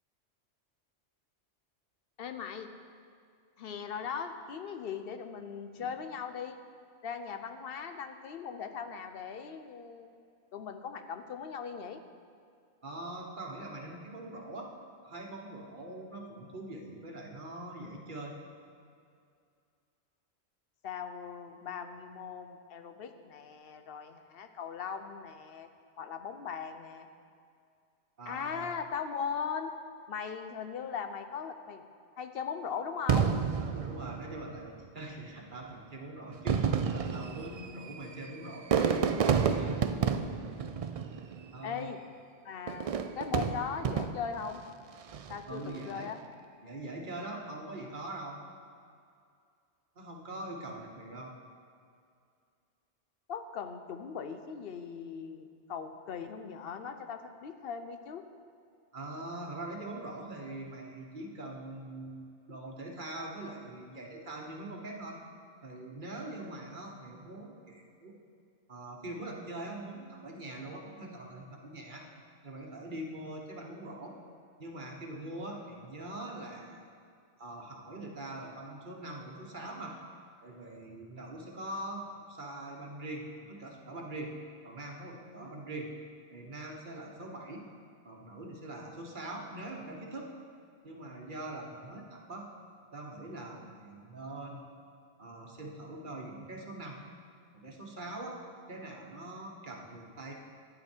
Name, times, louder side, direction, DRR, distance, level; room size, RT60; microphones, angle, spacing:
voice 1, 2.2-2.7 3.6-6.6 7.0-10.1 10.5-12.0 20.8-25.7 26.0-27.1 28.3-29.7 30.1-31.9 32.2-33.4 41.6-42.0 42.4-44.6 45.3-46.2 53.3-58.2 85.3-85.6, left 6 dB, 60° left, 7 dB, 0.9 m, -39 dB
voice 2, 12.8-14.7 15.0-18.3 28.2-28.7 33.6-39.9 41.5-41.9 45.5-46.1 46.6-48.4 50.0-51.3 58.9-65.2 65.6-68.2 68.7-72.0 72.4-74.1 74.6-76.8 77.4-79.9 80.4-84.3 84.6-85.9 86.3-87.6 88.0-90.3 90.8-92.5 92.9-94.6 95.2-97.0 97.5-98.4 98.7-100.3, right 1 dB, 45° right, 0 dB, 1.3 m, -43 dB
Fireworks, 33.1-34.7 35.5-35.6 36.3-41.6 42.7-44.4 45.0-45.5, right 6 dB, 65° right, 0.3 m, -30 dB
11.5 x 10.0 x 4.5 m, 2.3 s
omnidirectional pair, 1.2 m